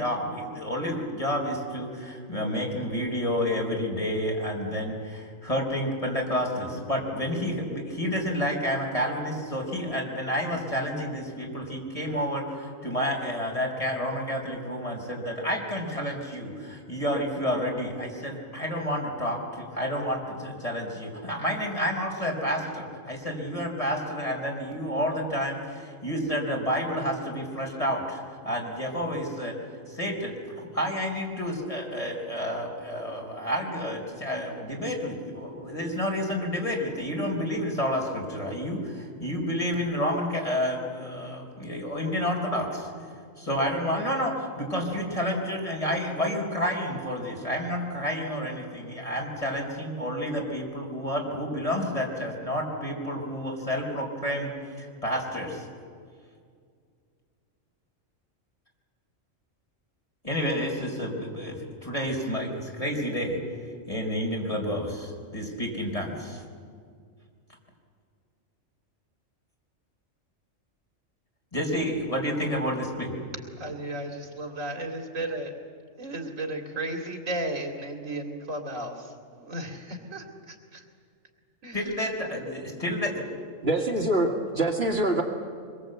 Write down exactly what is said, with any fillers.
job. The only job is to uh, making video every day and then hurting Pentecostals. But when he he doesn't like I'm a Calvinist, so he and when I was challenging these people, he came over to my uh, that Roman Catholic room and said that I can challenge you. You are if you are ready. I said I don't want to talk to you. I don't want to challenge you. My name. I'm also a pastor. I said you are a pastor, and then you all the time you said the Bible has to be fleshed out, and Jehovah is uh, Satan. Why I need to uh, uh, uh, argue, uh, debate with you? There is no reason to debate with you. You don't believe in sola scriptura. You you believe in Roman uh, uh, Indian Orthodox. So I don't want no no because you challenged and I why are you crying for this? I'm not crying or anything. I'm challenging only the people who are who belongs to that church, not people who self-proclaimed pastors. Anyway, this is a, today is my it's a crazy day in the Indian clubhouse. They speak in tongues. Jesse, what do you think about this speak? I do. I just love that. It has been a it has been a crazy day in Indian clubhouse. still that. Still that. Jesse's your Jesse's your.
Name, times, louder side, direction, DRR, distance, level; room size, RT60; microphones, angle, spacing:
voice 1, 0.0-29.6 29.9-42.9 43.4-54.5 54.8-55.6 60.2-63.4 63.9-66.4 71.5-73.1 81.7-83.2, equal, 25° left, 0 dB, 4.6 m, -30 dB
voice 2, 73.6-75.5 76.0-80.8 81.6-81.8, right 1 dB, 75° right, 2 dB, 3.0 m, -34 dB
voice 3, 83.6-85.2, right 1 dB, 50° right, 0 dB, 2.6 m, -25 dB
24.0 x 22.5 x 8.0 m, 2.2 s
omnidirectional pair, 1.4 m